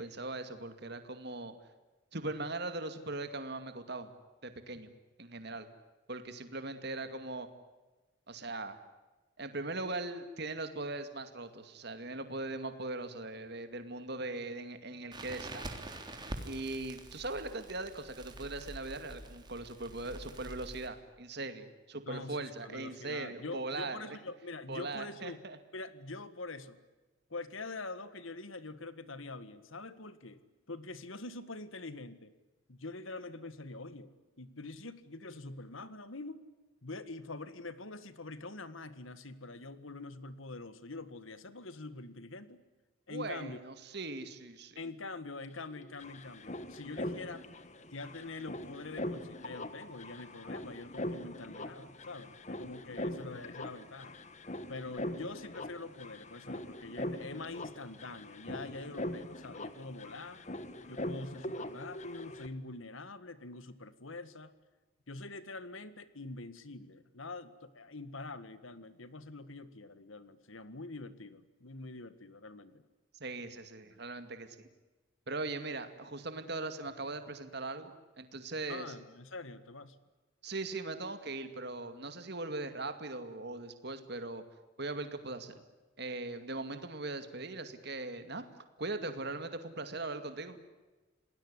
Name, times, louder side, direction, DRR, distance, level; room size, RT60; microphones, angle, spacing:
voice 1, 0.0-1.5 2.1-4.1 4.4-4.9 5.2-5.7 6.1-7.5 8.3-8.8 9.4-15.7 16.5-24.2 24.7-25.6 43.1-44.8 73.1-74.7 75.3-78.9 80.4-84.4 84.8-85.6 86.0-88.4 88.8-90.6, right 2 dB, 55° right, 9 dB, 2.3 m, -40 dB
Crackle, 15.1-20.9, right 1 dB, 20° right, 3.3 m, -46 dB
voice 2, 22.1-25.4 25.7-26.8 27.3-30.4 30.7-32.3 32.7-36.4 36.8-42.6 43.1-43.6 44.8-47.4 47.9-54.2 54.7-60.5 60.8-64.5 65.1-72.8 78.7-80.0, left 3 dB, 80° left, 13 dB, 1.8 m, -45 dB
sound 1, 45.4-45.5 45.7-62.5, left 1 dB, 35° left, 1.6 m, -42 dB
28.0 x 19.5 x 9.9 m, 1.2 s
head